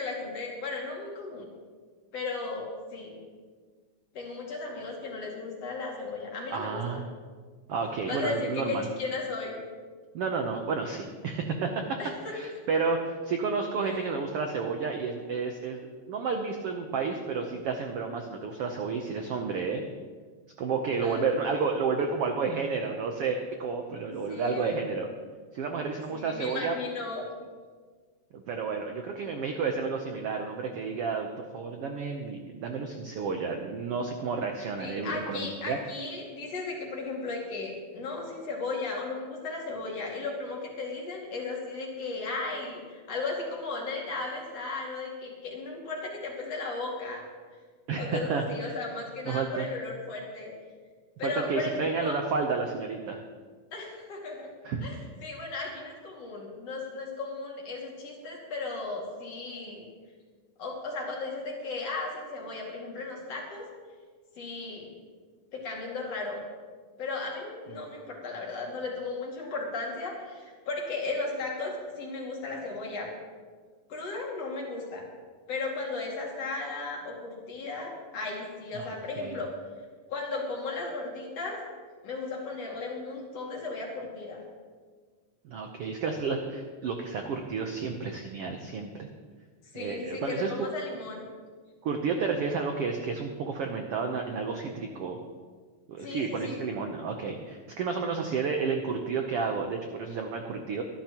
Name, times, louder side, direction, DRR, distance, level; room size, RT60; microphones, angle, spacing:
voice 1, 0.0-1.5 2.1-3.2 4.1-6.8 8.0-9.6 12.0-12.3 13.8-14.0 21.0-21.7 24.3-24.7 26.1-27.2 34.8-47.2 48.0-50.5 51.2-52.2 53.7-54.5 54.8-59.8 60.6-63.6 64.3-64.9 65.5-66.4 67.0-73.1 73.9-75.0 75.5-79.5 80.1-81.6 82.0-84.4 89.7-91.3 96.0-96.6, left 3 dB, 50° left, -2 dB, 3.2 m, -35 dB
voice 2, 6.5-7.0 7.7-8.9 10.1-12.0 12.3-19.8 20.6-25.1 25.5-26.7 28.3-35.8 47.9-48.8 49.3-49.7 51.2-53.2 54.6-54.8 67.7-67.9 78.7-79.4 85.4-89.1 89.7-90.5 91.8-95.2 95.9-100.8, right 5 dB, 80° right, 3 dB, 1.3 m, -31 dB
24.0 x 12.0 x 3.0 m, 1.5 s
omnidirectional pair, 3.9 m